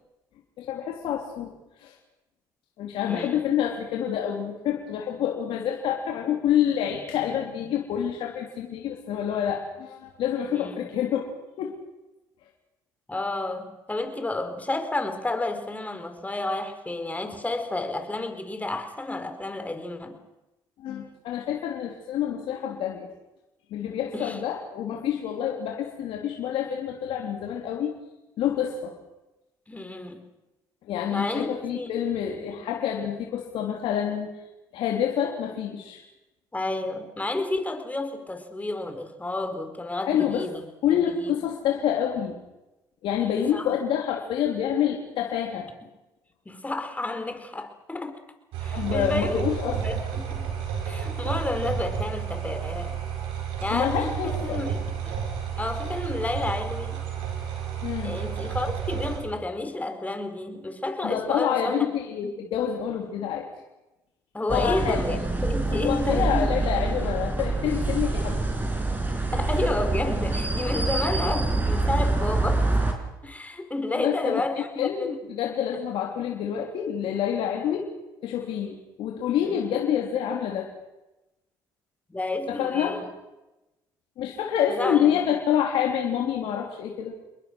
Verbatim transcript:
مش باحسه عسول. مش عارفة، باحب فيلم أفريكانو ده أوي، كنت باحبه وما زلت أفتح معاهم كل عيد تقريبًا بييجي وكل شم نسيم بييجي، بس هو اللي هو لأ، لازم أشوف إمم. أفريكانو. آه، طب أنتِ بقى شايفة مستقبل السينما المصرية رايح فين؟ يعني أنتِ شايفة الأفلام الجديدة أحسن والّا الأفلام القديمة؟ أنا شايفة إن السينما المصرية هتدنيا من اللي بيحصل ده، وما فيش والله باحس إن ما فيش ولا فيلم طلع من زمان أوي له قصة. إمم. يعني مع أنتِ إن شايفة في في فيلم حكى إن في قصة مثلًا هادفة؟ ما فيش. أيوه، مع إن في تطوير في التصوير والإخراج والكاميرات حلو بس جديدة، كل جديد. القصص تافهة أوي، يعني بيومي صح. فؤاد ده حرفيًا بيعمل تفاهة. صح عندِك حق. ب ما الباقيين باطيقوش أصلًا. معظم الناس بقت تعمل تفاهات. وما يعني لهاش في فيلم قصة. آه، في فيلم ليلى علوي إمم. أنتِ خلاص كبرتِ ما تعمليش الأفلام دي، مش فاكرة ده اسمه أوي طالعة يا بصراحة. بنتي تتجوز من أول وجديد عادي. هو إيه ده بجد؟ أنتِ إيه؟ وهي ليلى علوي فيلم سنِّك يا حبيبتي. أيوه بجد، دي من زمان أوي، من ساعة بابا. لقيتها بس دلوقتي في فيلم بجد لازم أبعته لِك دلوقتي لليلى علوي تشوفيه، وتقولي لي بجد هي إزاي عاملة ده. ده اسمه إيه؟ اتفقنا؟ مش فاكرة اسمه، لأ اللي هي كانت طالعة حامل مامي ما أعرفش إيه كده.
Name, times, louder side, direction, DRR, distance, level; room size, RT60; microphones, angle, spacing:
voice 1, 0.6-1.5 1.8-1.9 2.8-11.2 11.6-11.7 20.8-23.1 23.7-27.9 28.4-29.0 30.9-34.3 34.7-36.0 40.0-40.5 40.8-42.4 43.0-45.7 48.7-49.8 53.7-54.6 57.8-58.2 61.0-63.5 64.5-65.0 65.7-68.4 73.9-77.9 78.2-80.7 82.5-83.0 84.2-87.1, left 9 dB, 70° left, 0 dB, 3.4 m, -27 dB
voice 2, 3.0-3.5 10.5-10.8 13.1-20.2 24.1-24.4 29.7-30.2 31.1-31.9 32.5-32.7 36.5-40.6 40.9-41.3 43.5-43.8 46.4-48.2 48.6-50.5 50.8-53.0 53.6-54.7 55.0-55.1 55.6-57.0 58.0-61.9 62.2-62.5 64.3-65.2 65.4-66.6 69.3-72.8 73.2-74.7 75.0-75.1 79.4-79.6 82.1-83.1 84.7-85.3, left 2 dB, 15° left, 7 dB, 4.7 m, -31 dB
sound 1, 48.5-59.2, right 8 dB, 80° right, 7.1 m, -31 dB
sound 2, 64.5-72.9, right 3 dB, 20° right, 6.0 m, -26 dB
29.5 x 21.5 x 6.4 m, 0.99 s
supercardioid pair, 65°, 9 cm